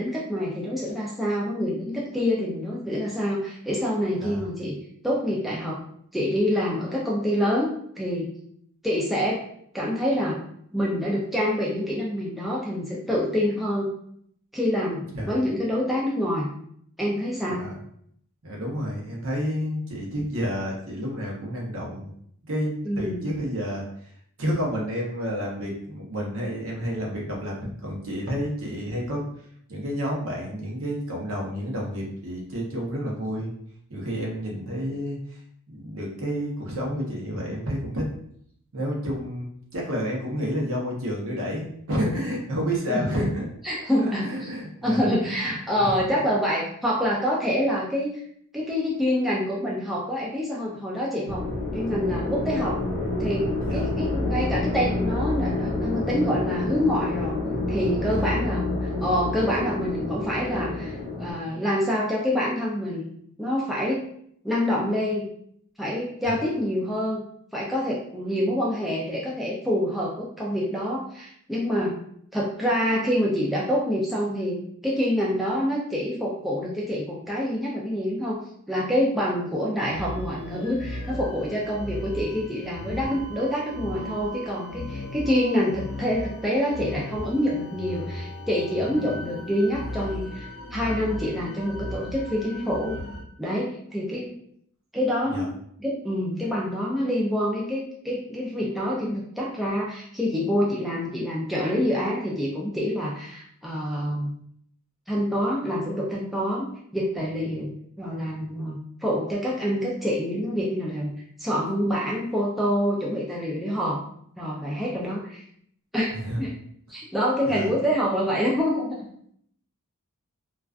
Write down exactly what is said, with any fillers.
Tính cách này thì đối xử ra sao với người tính cách kia thì mình đối xử ra sao, để sau này khi mà Ờ. chị tốt nghiệp đại học, chị đi làm ở các công ty lớn thì chị sẽ cảm thấy là mình đã được trang bị những kỹ năng mềm đó thì mình sẽ tự tin hơn khi làm với Dạ. những cái đối tác nước ngoài. Em thấy sao? Dạ. Dạ, đúng rồi, em thấy chị trước giờ chị lúc nào cũng năng động, cái từ Ừm. trước tới giờ chỉ có mình em là làm việc một mình hay em hay làm việc độc lập, còn chị thấy chị hay có những cái nhóm bạn, những cái cộng đồng, những đồng nghiệp chị chơi chung rất là vui. Nhiều khi em nhìn thấy được cái cuộc sống của chị như vậy em thấy cũng thích. Nếu chung chắc là em cũng nghĩ là do môi trường đưa đẩy, em hông biết sao. Ờ, Dạ. ờ, chắc là vậy. Hoặc là có thể là cái cái cái cái chuyên ngành của mình học á, em biết sao hông? Hồi đó chị học chuyên ngành là quốc tế học, thì cái Dạ. cái ngay cả cái tên của nó đã đã đã mang tính, gọi là, hướng ngoại rồi, thì cơ Dạ. bản là, ờ, cơ bản là mình vẫn phải là, ờ, làm sao cho cái bản thân mình nó phải năng động lên, phải giao tiếp Dạ. nhiều hơn, phải có thể nhiều mối quan hệ để có thể phù hợp với công việc đó. Nhưng mà thật ra khi mà chị đã tốt nghiệp xong thì cái chuyên ngành đó nó chỉ phục vụ được cho chị một cái duy nhất là cái gì biết hông? Là cái bằng của đại học ngoại ngữ, nó phục vụ cho công việc của chị khi chị làm với đắc đối tác nước ngoài thôi, chứ còn cái cái chuyên ngành thực thê thực tế đó chị lại không ứng dụng được nhiều. Chị chỉ ứng dụng được duy nhất trong hai năm chị làm cho một cái tổ chức phi chính phủ. Đấy, thì cái cái đó Dạ. cái ừm, cái bằng đó nó liên quan đến cái cái cái việc đó, chứ thực chất ra khi chị vô chị làm, chị làm trợ lý dự án thì chị cũng chỉ là, ờ, thanh toán, làm thủ tục thanh toán, dịch tài liệu, rồi làm, ờ, phụ cho các anh các chị những cái việc như là làm soạn văn bản, photo, chuẩn bị tài liệu để họp, rồi vậy hết rồi đó. Đó, cái ngành Dạ. quốc tế học là vậy đó.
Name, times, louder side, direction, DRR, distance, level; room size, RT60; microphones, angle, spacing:
voice 1, 0.0-4.8 5.0-5.8 6.1-8.3 8.8-9.4 9.7-10.4 10.7-13.9 14.5-16.5 17.0-17.6 22.8-23.2 42.9-43.1 43.6-44.5 44.8-48.1 48.5-51.4 51.7-52.8 53.2-57.4 57.7-63.1 63.4-64.0 64.4-65.3 65.8-67.2 67.5-72.0 72.3-78.4 78.7-93.0 93.4-94.3 94.9-95.5 95.8-104.3 105.1-106.7 106.9-107.7 108.0-111.1 111.4-114.0 114.4-115.4 115.9-116.5 116.9-119.1, equal, ahead, -6 dB, 0.3 m, -26 dB
voice 2, 18.4-22.1 22.5-23.8 24.4-29.2 29.7-33.5 33.9-35.4 35.7-38.1 38.7-43.5 44.2-45.5 45.8-46.2 53.6-53.8 58.1-58.4 66.3-66.4 95.3-95.5 116.1-116.4 117.5-117.7, equal, 65° right, -2 dB, 0.7 m, -30 dB
sound 1, 51.2-61.3, left 2 dB, 15° left, 0.7 m, -28 dB
sound 2, 79.7-93.2, left 1 dB, 65° left, 0.4 m, -36 dB
2.3 x 2.2 x 2.3 m, 0.67 s
head